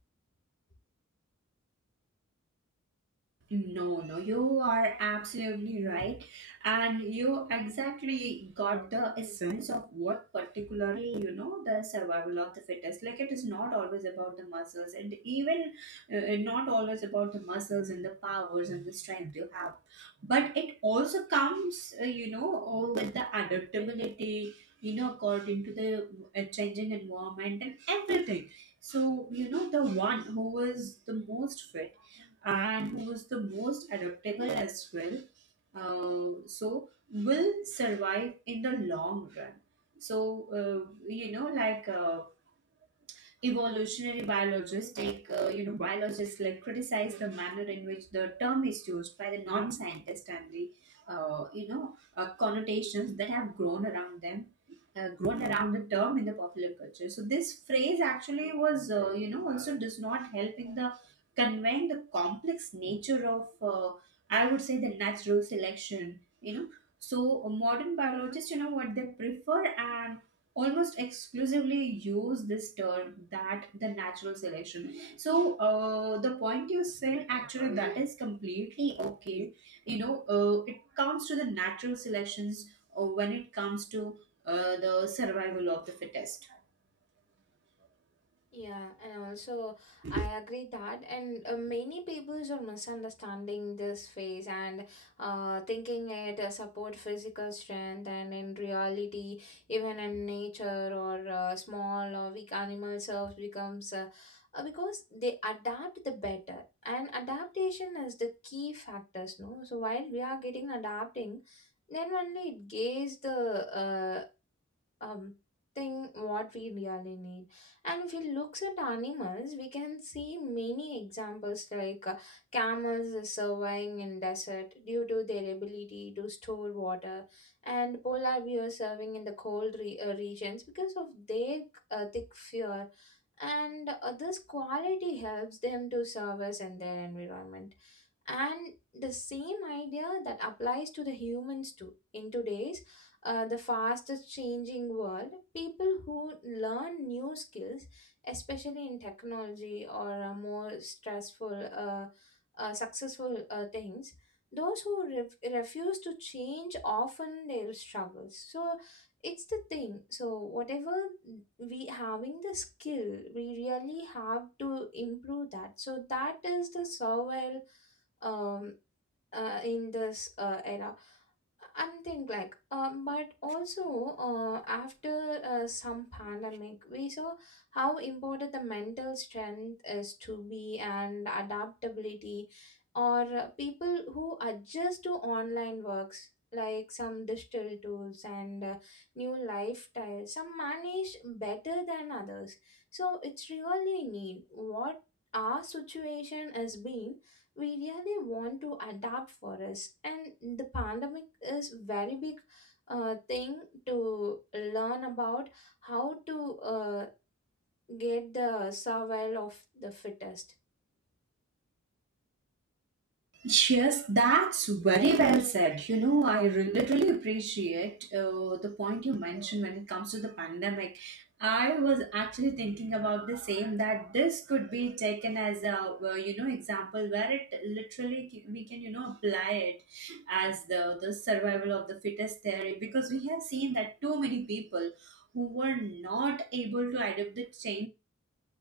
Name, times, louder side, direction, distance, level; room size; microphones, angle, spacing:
voice 1, 3.5-35.3 35.7-39.6 40.0-42.3 43.1-50.7 51.1-54.5 54.9-61.0 61.4-64.0 64.3-70.2 70.6-86.6 90.0-90.3 213.4-237.9, right 4 dB, 55° right, 0.6 m, -32 dB
voice 2, 88.5-111.6 111.9-114.3 115.0-115.3 115.8-133.1 133.4-138.0 138.3-152.1 152.6-154.1 154.5-167.6 168.2-168.7 169.3-171.2 171.7-192.5 192.9-195.0 195.3-197.2 197.6-207.1 207.9-210.4, left 1 dB, 30° left, 1.2 m, -36 dB
7.0 x 2.5 x 2.4 m
head